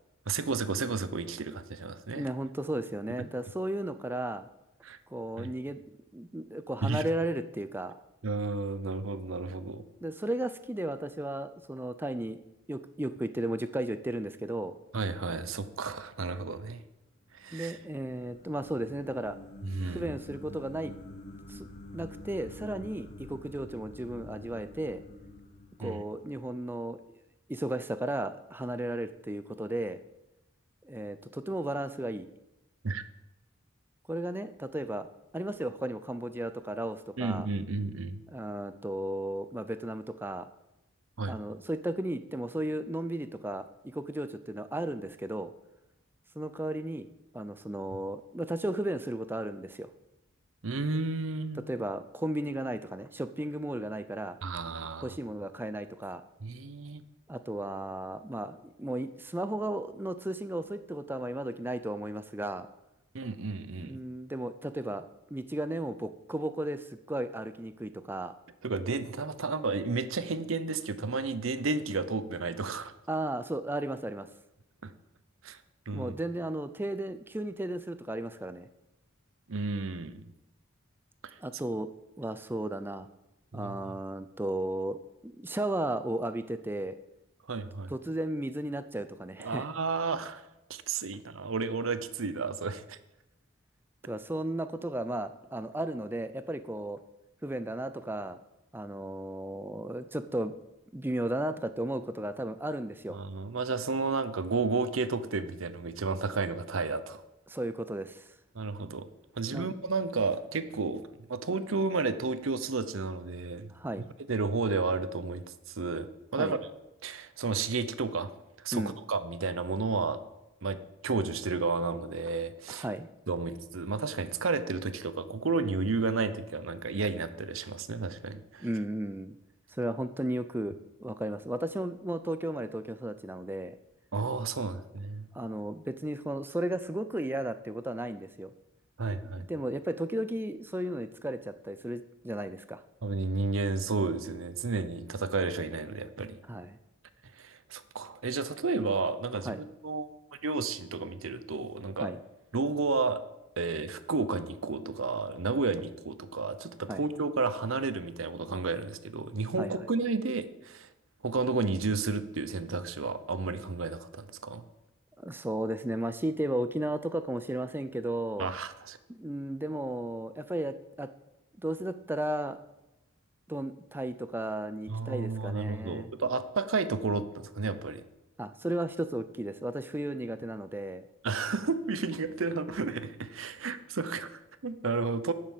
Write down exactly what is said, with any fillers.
せこせこせこせこ生きてる感じがしますね、ね。本当そうですよね。だからそういうのから、こう、はい。逃げ、こう、離れられるっていうか、ああ、なるほど、なるほど。で、それが好きで私は、その、タイによく、よく行っててもじゅっかい以上行ってるんですけど、はいはい、そっか。なるほどね。で、えーっと、まあそうですね。だから、う不便することがん。ない、すなくて、さらに異国情緒も十分味わえて、うん。こう、日本の忙しさから離れられるっていうことで、えーっと、とてもバランスがいい。これがね、例えば、ありますよ。他にもカンボジアとかラオスとうんうんか、うんあーと、まあ、ベトナムとか、うん。はい。あの、そういった国に行っても、そういうのんびりとか異国情緒っていうのはあるんですけど、その代わりに、あの、その、まあ、多少不便することはあるんですよ。うーん。例えば、コンビニがないとかね、ショッピングモールがないから、欲しいものがあ買えないとか、あ。ねあとは、まあ、もういスマホがの通信が遅いってことは、まあ、今時ないとは思いますが、え。うんうんうん。うん、でも、例えば、道がね、もうボッコボコですっごい歩きにくいとか、とか、で、たまたま、めっちゃ偏見ですけど、たまにで、電気が通ってないとか。ああ、そう、あります、あります。うん。もう全然、あの、停電、急に停電するとかありますからね。うん。あとはそうだな。あーんと、シャワーを浴びてて、はいはい。突然水になっちゃうとかね。ああ、きついな。俺、俺はきついな、それ。とか、そんなことが、まあ、あの、あるので、やっぱりこう、不便だなとか、あのーちょっと微妙だなとかって思うことが多分あるんですよ。あーまあじゃあそのなんか合、合計得点みたいなのが一番高いのがタイだと。そういうことです。なるほど。まあ自なん、分もなんか結構、まあ、東京生まれ東京育ちなので、はい。慣れてる方ではあると思いつつ、まあ、はい。だから、その刺激とか速度うん。感みたいnaものは、まあ享受してる側なので、はい。と思いつつ、まあ確かに疲れてる時とか心に余裕がない時はなんか嫌になったりしますね、確かに。うんうん。それは本当によくわかります。私ももう東京生まれ東京育ちなので、ああ、そうなんですね。あの、別にその、それがすごく嫌だっていうことはないんですよ。はいはい。でもやっぱり時々そういうのに疲れちゃったりするじゃないですか。多分人間そうですよね。常に戦える人はいないので、やっぱり。はい。そっか。え、じゃあ例えば、なんか自分はい。の両親とか見てると、なんか、はい。老後は、えー福岡に行こうとか、名古屋に行こうとか、ちょっとやっぱはい。東京から離れるみたいなことを考えるんですけど、日本はいはい。国内で他のところに移住するっていう選択肢はあんまり考えなかったんですか？そうですね。まあ、強いて言えば沖縄とかかもしれませんけあど、あ、確かうん、でも、やっぱりあ、あどうせだったら、どん、タイとかにに。行きたいですかああ、なるほど。やっね。ぱあったかいところってですかね、やっぱり。あ、それは一つ大きいです。私、冬苦手なので、苦手なのね。そうか。なるほど。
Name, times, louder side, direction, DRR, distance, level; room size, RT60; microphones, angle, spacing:
voice 1, 0.3-2.3 4.8-5.0 5.4-5.5 6.8-7.0 8.2-9.9 14.9-16.8 17.3-17.8 19.6-20.1 25.8-26.0 32.8-33.0 37.2-38.2 41.2-41.4 50.6-51.6 54.4-55.1 56.4-57.0 63.1-64.0 68.6-72.9 74.8-74.9 75.4-75.6 75.9-76.1 79.5-80.3 83.5-83.9 87.5-87.9 89.4-90.4 90.7-93.0 103.1-107.2 108.5-109.1 109.3-113.7 114.3-116.6 117.0-118.3 118.6-120.2 120.6-122.8 123.3-128.7 134.1-135.3 139.0-139.5 143.0-146.4 147.4-150.1 150.4-152.1 152.5-153.2 153.6-160.9 161.2-164.6 168.4-169.0 174.9-178.0 181.2-185.3, right 4 dB, 75° right, 13 dB, 0.8 m, -32 dB
voice 2, 2.1-4.5 5.1-5.8 6.1-8.0 10.0-12.4 12.7-14.7 17.5-19.4 19.8-20.9 21.5-21.7 21.9-25.0 25.8-27.0 27.5-30.0 30.8-32.3 34.1-35.1 35.3-37.5 38.3-40.5 41.3-45.5 46.4-47.1 47.3-49.9 51.7-54.4 55.0-56.2 57.3-62.7 63.8-68.3 73.1-74.3 75.9-78.7 81.4-81.9 82.2-83.1 83.5-86.9 87.9-89.7 94.0-97.0 97.4-98.4 98.7-100.5 100.9-103.2 107.5-108.3 109.5-109.7 113.7-114.1 116.4-116.6 118.7-118.9 122.7-123.1 128.6-129.4 129.7-130.7 131.0-133.8 135.3-138.5 139.5-142.8 146.5-146.8 149.5-149.6 152.0-152.2 156.9-157.0 159.6-159.7 165.2-168.5 169.1-171.1 171.6-172.6 173.5-176.1 178.4-181.0, right 1 dB, 10° right, 11 dB, 0.4 m, -34 dB
sound 1, 17.3-26.5, left 1 dB, 35° left, 0.9 m, -48 dB
10.5 x 6.6 x 7.3 m, 0.93 s
head